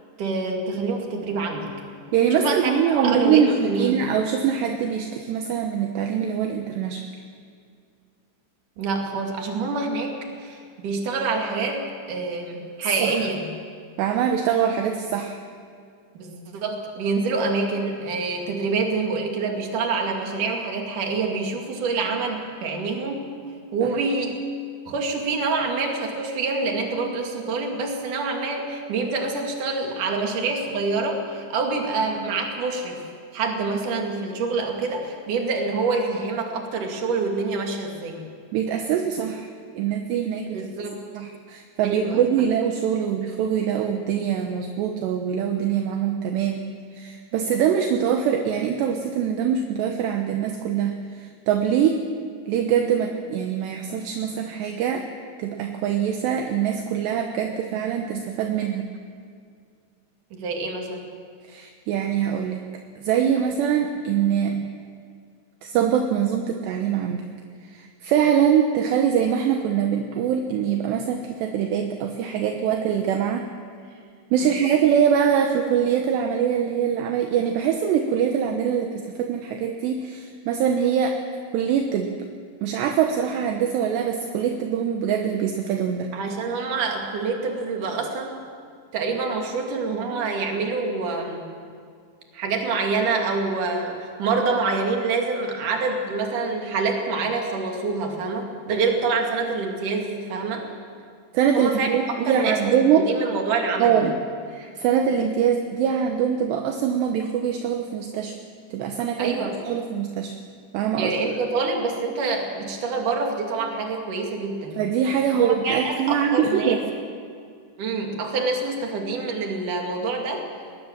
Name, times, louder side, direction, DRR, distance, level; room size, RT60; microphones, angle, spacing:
voice 1, 0.2-1.7 2.3-2.7 3.0-4.0 8.8-13.5 16.2-23.2 23.4-24.4 24.9-33.0 33.3-38.2 40.5-41.0 41.8-42.2 60.3-61.0 74.4-74.6 86.1-88.4 88.9-91.4 92.3-100.7 101.5-101.9 102.3-104.0 109.2-109.6 111.0-114.8 115.4-116.8 117.8-120.4, right 4 dB, 50° right, 2 dB, 3.7 m, -26 dB
voice 2, 2.1-7.0 13.0-13.1 14.0-15.4 23.8-23.9 38.5-39.5 39.8-40.6 41.1-46.7 47.0-52.0 52.5-55.0 55.4-58.8 61.5-62.6 63.0-64.7 65.6-67.2 67.7-73.5 74.3-81.2 81.5-82.1 82.6-86.1 101.3-103.1 103.8-104.2 104.5-108.3 108.7-110.3 110.7-111.1 114.8-116.9, right 8 dB, 75° right, 4 dB, 3.0 m, -23 dB
21.0 x 19.5 x 7.5 m, 2.2 s
omnidirectional pair, 5.3 m